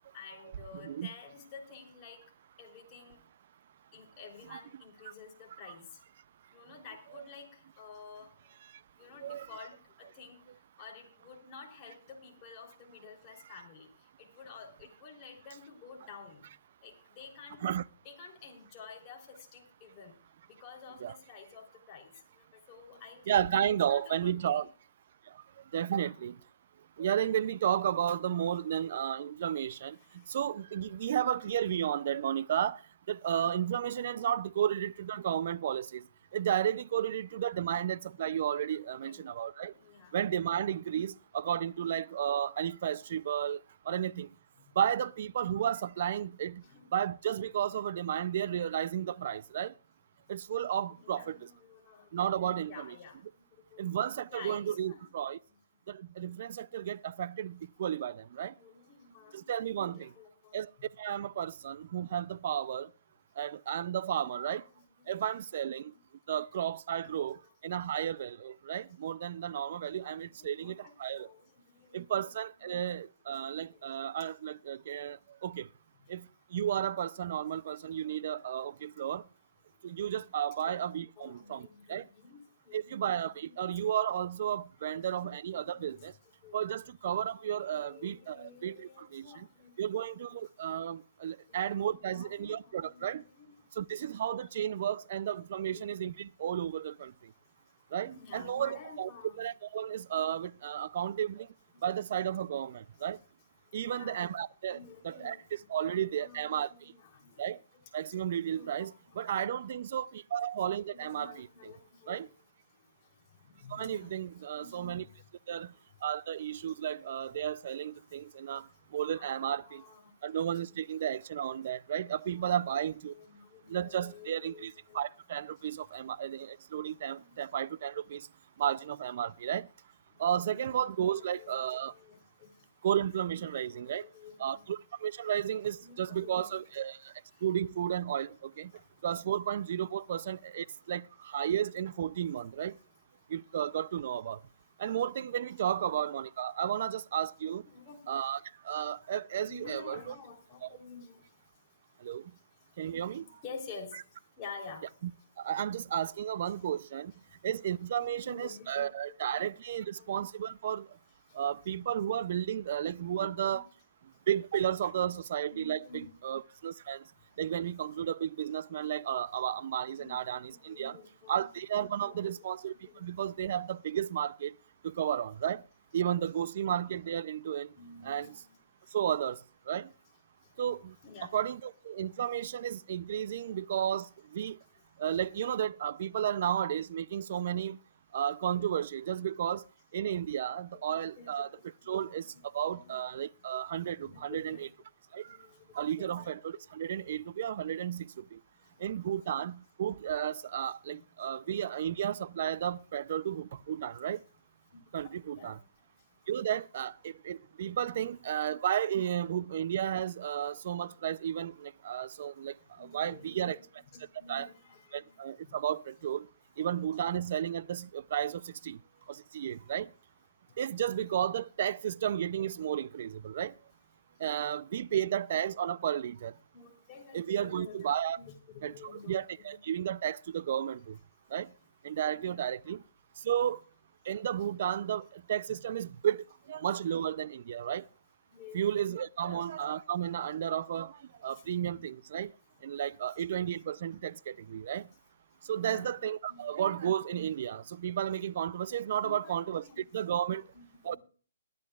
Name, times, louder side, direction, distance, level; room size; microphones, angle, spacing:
voice 1, 0.1-2.2 2.6-3.2 3.9-5.9 6.5-8.3 9.0-10.4 10.8-13.9 14.2-16.4 16.8-17.6 18.0-20.2 20.5-24.7 25.9-26.1 30.2-30.3 30.7-30.9 39.0-39.3 39.7-40.1 46.6-46.9 50.9-52.2 52.5-53.4 53.7-53.9 54.3-55.0 56.4-56.6 58.6-60.9 64.1-65.4 65.9-66.0 67.0-67.4 70.0-72.1 72.7-73.0 73.3-73.5 73.7-73.9 80.6-80.8 81.2-83.1 83.4-83.9 84.9-86.1 86.4-86.6 87.7-90.4 91.5-93.6 95.7-95.8 98.0-99.4 101.7-101.8 103.8-104.3 104.7-107.6 108.5-109.3 110.9-112.3 113.4-114.1 114.6-115.3 116.7-116.8 119.1-120.0 120.3-120.5 122.3-122.9 123.1-125.0 125.8-126.0 127.2-127.4 130.1-130.8 131.1-131.5 131.8-132.7 133.4-134.7 135.7-136.6 137.3-137.4 138.8-138.9 145.8-146.0 147.7-148.1 149.5-151.4 152.9-154.0 154.4-154.9 155.6-155.8 157.9-159.4 159.7-160.1 161.3-161.4 162.8-163.6 165.5-166.1 169.9-170.2 170.4-171.5 171.8-172.5 172.8-173.0 177.8-178.6 181.0-181.4 185.1-185.2 190.7-191.6 192.0-193.1 193.9-194.7 195.2-196.6 198.8-199.2 200.9-201.0 204.7-205.6 207.8-208.2 212.7-213.6 213.9-215.2 215.4-215.5 220.5-220.6 224.7-224.8 226.5-229.2 229.5-229.6 232.3-232.8 235.5-235.6 238.3-238.9 239.2-239.5 241.3-241.8 243.1-243.2 245.5-245.9 246.3-246.5 249.0-249.9 250.1-251.0, left 5 dB, 25° left, 3.5 m, -51 dB
voice 2, 0.7-1.1 4.5-4.6 9.2-9.5 17.6-17.8 21.0-21.2 23.3-24.7 25.7-26.4 27.0-30.0 30.3-32.8 33.1-36.0 36.3-39.7 40.1-43.6 43.9-44.3 44.8-46.6 46.9-49.7 50.3-51.4 52.1-52.9 53.8-55.4 55.9-58.5 59.3-60.1 60.5-60.7 61.0-62.9 63.4-64.6 65.1-65.9 66.3-67.4 67.6-71.3 71.9-75.7 76.1-79.2 79.8-82.0 82.7-86.1 86.5-89.5 89.8-93.2 93.8-97.1 97.9-99.1 99.4-101.5 101.8-103.2 103.7-104.8 105.0-106.7 107.4-107.6 107.9-111.7 112.1-112.3 113.7-115.1 115.5-115.7 116.0-119.8 120.2-123.1 123.7-128.3 128.6-129.7 130.2-131.9 132.8-134.0 134.4-137.1 137.4-138.7 139.0-142.7 143.3-144.4 144.8-147.6 148.1-150.2 150.6-150.7 152.0-152.3 152.8-153.3 155.0-155.1 155.4-157.1 157.4-160.9 161.3-163.7 164.3-165.8 166.2-167.0 167.4-171.0 171.3-174.5 174.8-175.6 175.9-177.7 178.0-178.4 178.9-179.4 179.7-179.9 180.6-180.9 181.3-184.6 185.0-187.8 188.1-189.6 189.9-191.5 191.9-192.3 192.5-194.7 195.1-195.4 195.7-198.4 198.8-204.2 204.9-205.6 206.3-213.6 214.3-214.5 214.9-216.3 216.6-218.8 219.1-219.9 220.6-223.5 224.2-226.3 227.1-228.2 228.6-231.0 231.3-231.5 231.8-232.8 233.2-233.6 234.1-237.8 238.5-242.3 242.6-244.9 245.5-250.4 250.8-251.0, right 10 dB, 50° right, 0.4 m, -33 dB
21.5 x 10.5 x 2.4 m
hypercardioid pair, 155°, 0 cm